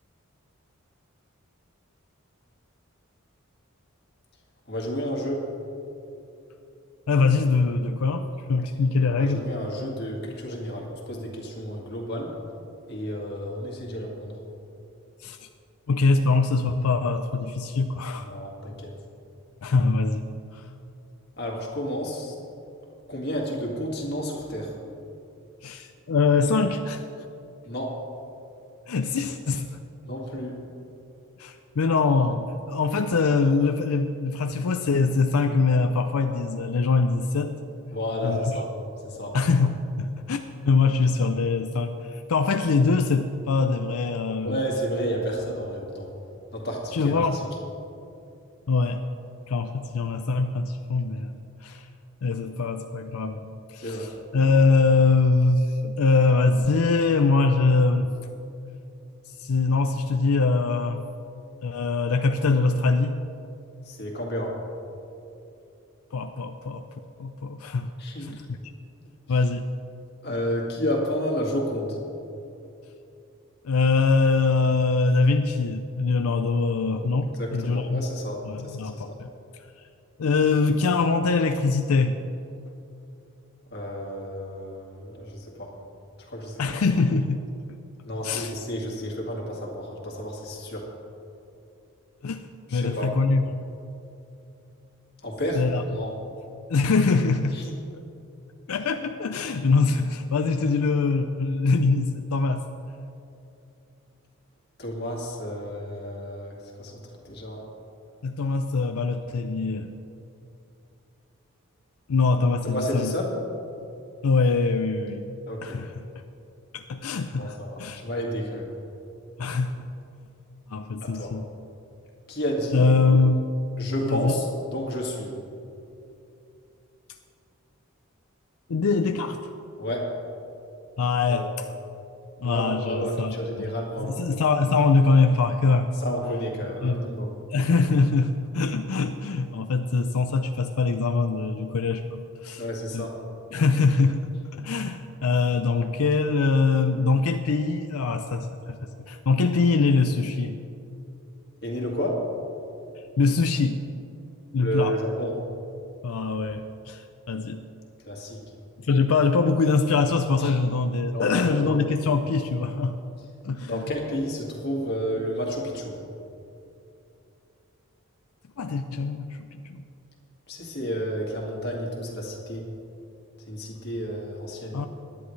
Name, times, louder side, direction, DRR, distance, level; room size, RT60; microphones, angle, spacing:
voice 1, 4.7-5.5 9.2-12.3 12.9-14.4 18.3-18.9 21.4-22.3 23.1-24.8 27.6-28.0 30.0-30.6 37.9-38.7 39.0-39.4 44.4-46.1 46.5-47.4 53.8-54.1 63.9-64.6 68.0-68.4 69.3-69.4 70.2-72.0 77.4-79.1 83.7-85.7 86.2-86.8 88.0-90.9 92.7-93.1 95.2-96.1 97.5-97.8 99.4-99.7 104.8-106.9 107.2-107.6 112.6-113.3 115.5-115.8 117.4-118.7 121.0-121.3 122.3-122.9 123.8-125.4 129.8-130.1 131.3-131.5 132.4-134.3 136.0-137.3 142.6-143.2 151.6-152.2 154.6-155.3 158.1-158.4 160.4-160.5 161.1-161.7 163.7-166.0 170.5-172.7 173.5-174.8, equal, 50° left, -1 dB, 2.0 m, -31 dB
voice 2, 7.1-9.4 15.2-15.5 15.9-18.3 19.6-20.2 20.5-20.6 25.6-27.0 28.9-29.7 31.4-37.5 38.2-38.6 39.3-44.6 46.9-47.4 48.7-49.0 49.5-51.4 51.6-51.8 52.2-58.1 59.4-61.0 61.6-63.2 66.1-66.9 67.2-67.9 68.2-68.4 69.3-69.7 73.6-78.1 78.5-79.3 80.2-82.2 86.6-87.5 88.2-88.5 92.2-93.6 95.6-95.8 96.7-97.7 98.7-102.7 108.2-109.9 112.1-113.1 114.2-115.3 115.6-116.1 116.7-118.0 119.4-119.9 120.7-121.5 122.7-123.5 124.0-124.3 128.7-129.4 131.0-131.5 132.4-133.7 134.0-135.9 136.8-137.0 137.5-142.6 142.9-143.1 143.5-148.8 149.1-150.6 153.2-153.8 154.5-155.0 156.0-157.6 158.8-163.0 163.4-163.8 168.6-169.8 174.7-174.9, left 4 dB, 90° left, 7 dB, 0.5 m, -23 dB
17.5 x 10.5 x 3.2 m, 2.7 s
head